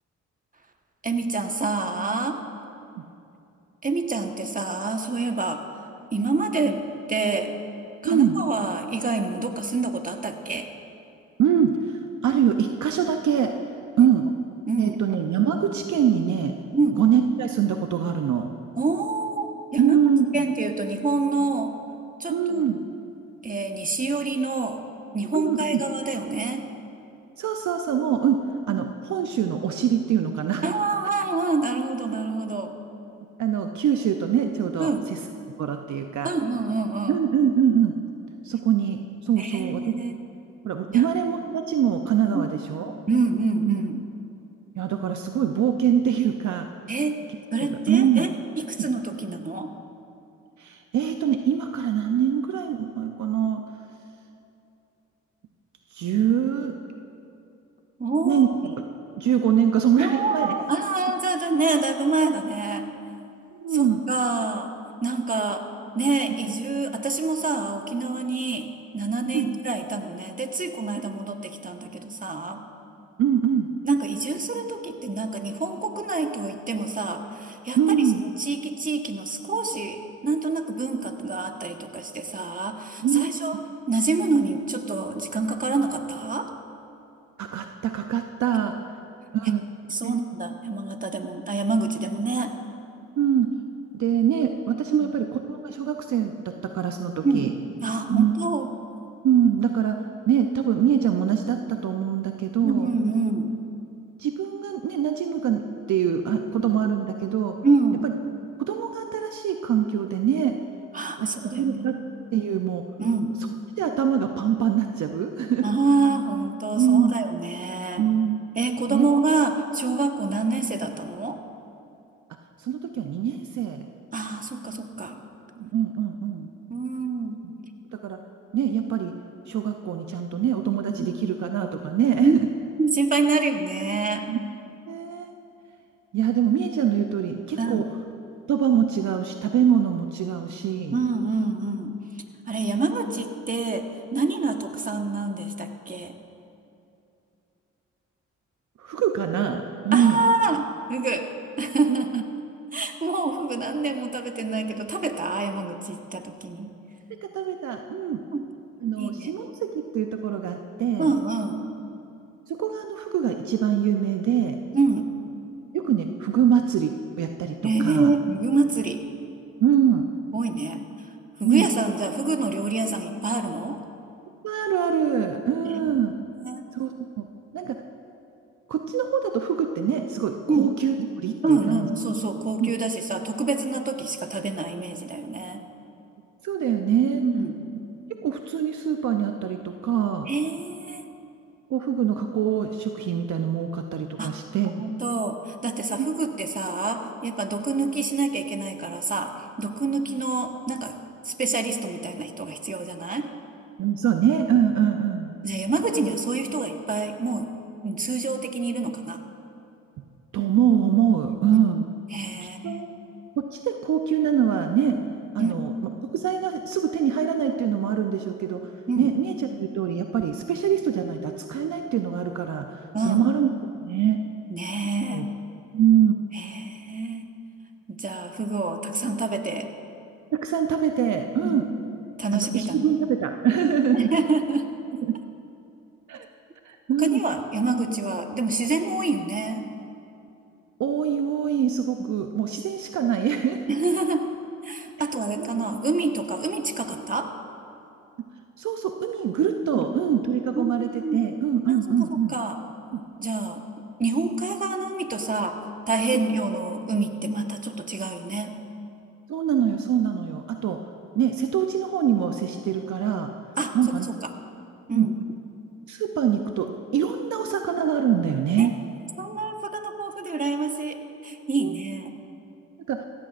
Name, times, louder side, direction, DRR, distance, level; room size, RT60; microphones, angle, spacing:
voice 1, 1.0-2.4 3.8-5.6 6.1-7.5 8.0-10.7 14.0-14.1 14.7-15.0 16.7-17.0 18.8-20.0 20.3-21.7 22.2-22.6 23.4-24.8 25.1-26.7 28.7-28.8 30.6-32.8 34.8-35.1 36.2-37.2 39.4-40.2 40.9-41.1 42.3-42.5 43.1-44.0 46.9-47.2 47.5-49.7 58.0-58.5 60.0-62.9 63.7-64.7 65.0-65.6 65.9-72.6 73.8-77.8 78.4-83.6 83.9-86.5 88.8-88.9 89.9-92.5 94.9-95.1 97.2-97.5 97.8-98.7 102.6-103.5 107.6-108.0 110.9-111.9 113.0-113.3 115.6-118.1 118.6-121.4 124.1-125.2 126.7-127.4 130.9-131.1 132.2-132.4 132.8-134.3 137.6-137.9 140.9-141.9 142.5-146.2 149.9-151.3 151.6-152.2 152.7-156.7 158.3-158.5 159.0-159.4 161.0-161.6 164.7-165.1 167.6-169.0 170.3-170.8 171.4-173.8 175.6-176.0 176.3-176.6 180.5-180.7 181.4-185.6 187.2-187.6 190.3-191.0 194.2-194.3 194.8-201.0 201.2-203.3 204.8-204.9 205.4-207.5 207.8-209.2 211.2-211.6 212.1-212.8 215.4-215.6 218.9-219.1 222.9-223.3 224.5-225.3 226.3-227.3 227.9-229.7 231.4-232.9 233.9-234.7 237.0-239.6 243.7-244.3 244.6-247.3 249.7-249.9 250.5-251.2 251.7-252.6 253.2-253.6 254.0-255.6 255.9-258.5 263.6-264.3 264.9-265.1 268.6-268.7 269.2-271.0 271.2-272.1, right 3 dB, 25° right, 5 dB, 1.3 m, -26 dB
voice 2, 8.0-8.4 11.4-13.5 14.0-14.2 14.8-16.5 17.0-18.5 19.8-20.5 22.3-22.8 25.3-25.8 27.4-28.4 28.7-30.7 33.4-34.9 35.6-36.3 37.1-37.9 38.4-40.0 40.6-43.0 43.6-43.8 44.8-46.7 47.9-48.3 50.6-53.6 55.9-56.8 58.2-58.8 59.2-60.6 63.6-64.0 69.3-69.5 73.2-73.7 77.8-78.2 83.0-83.2 87.4-88.7 89.3-89.6 90.0-90.1 93.2-93.5 93.9-97.5 98.1-98.3 99.2-102.9 104.2-105.6 105.9-107.6 108.0-108.1 108.6-110.5 111.2-111.3 111.6-111.9 112.3-112.8 113.8-115.7 116.8-117.1 118.0-118.4 118.9-119.1 122.6-123.9 125.6-126.5 128.0-128.2 128.5-129.1 129.5-132.4 134.3-134.4 134.9-135.3 136.1-137.8 138.5-141.0 148.8-150.2 151.9-152.2 157.2-158.2 158.8-161.1 162.5-164.6 165.7-167.6 167.8-168.1 169.6-170.0 171.4-171.7 174.4-176.1 176.7-177.3 177.5-177.8 178.7-180.9 181.2-181.9 182.6-182.7 186.4-187.2 188.2-190.3 191.7-194.8 203.8-205.3 210.3-211.8 212.6-212.9 213.4-215.0 215.4-215.7 216.0-218.7 219.0-223.5 223.8-224.2 225.1-225.3 225.7-226.2 230.3-231.6 232.3-234.1 235.0-235.2 236.1-236.3 236.7-237.2 240.8-243.6 245.4-245.5 248.6-252.3 252.9-253.0 256.1-256.2 259.3-260.8 261.2-263.3 263.7-264.1 264.9-265.1 265.9-268.8 271.6-271.7 272.9-273.0, right 9 dB, 65° right, 6 dB, 0.7 m, -23 dB
16.0 x 14.5 x 2.5 m, 2.7 s
supercardioid pair, 50°, 31 cm